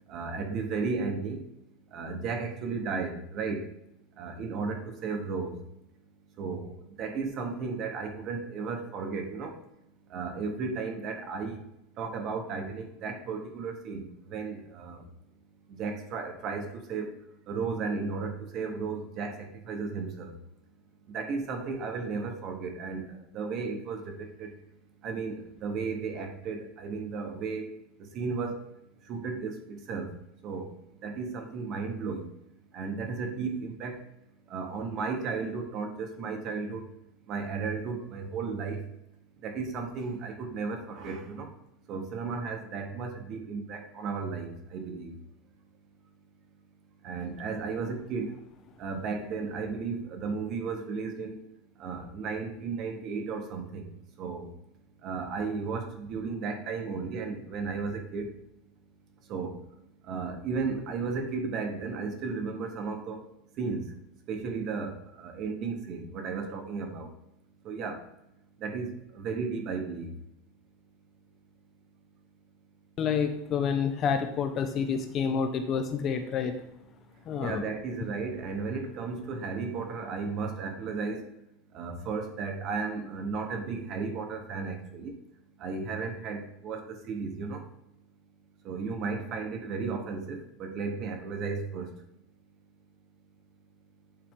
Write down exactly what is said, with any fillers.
Uh, at the very ending, uh, Jack actually died, right, uh, in order to save Rose. So that is something that I couldn't ever forget. You know, uh, every time that I talk about Titanic, that particular scene when uh, Jack try, tries to save Rose, and in order to save Rose, Jack sacrifices himself. That is something I will never forget. And the way it was depicted, I mean, the way they acted, I mean, the way the scene was shooted is itself. So that is something mind blowing, and that has a deep impact uh, on my childhood, not just my childhood, my adulthood, my whole life. That is something I could never forget, you know. So cinema has that much deep impact on our lives, I believe. And as I was a kid uh, back then, I believe the movie was released in uh, nineteen ninety-eight or something. So uh, I watched during that time only, and when I was a kid. So uh, even I was a kid back then, I still remember some of the scenes, especially the uh, ending scene, what I was talking about. So yeah, that is very deep, I believe. Like when Harry Potter series came out, it was great, right? Yeah, Uh, that is right. And when it comes to Harry Potter, I must apologize uh, first that I am uh, not a big Harry Potter fan actually. I haven't had watched the series, you know. So you might find it very offensive, but let me apologize first.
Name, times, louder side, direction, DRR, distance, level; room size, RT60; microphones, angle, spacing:
voice 1, 0.1-1.4 1.9-3.7 4.2-5.6 6.4-9.5 10.1-11.6 12.0-15.0 15.7-17.1 17.5-20.3 21.1-23.0 23.3-24.5 25.0-27.8 28.1-28.6 29.1-30.1 30.4-30.7 31.0-32.3 32.7-34.0 34.5-36.8 37.3-38.8 39.4-41.5 41.9-45.2 47.0-48.4 48.8-51.4 51.8-53.9 54.2-54.5 55.0-58.3 59.3-59.6 60.1-63.2 63.6-63.9 64.3-67.1 67.6-68.0 68.6-70.1 77.4-81.2 81.7-85.1 85.6-87.6 88.6-91.9, right 4 dB, 30° right, 5 dB, 0.9 m, -34 dB
voice 2, 73.0-76.6 77.3-77.6, left 6 dB, 25° left, 7 dB, 0.5 m, -28 dB
8.9 x 4.2 x 3.6 m, 0.82 s
supercardioid pair, 180°, 0 cm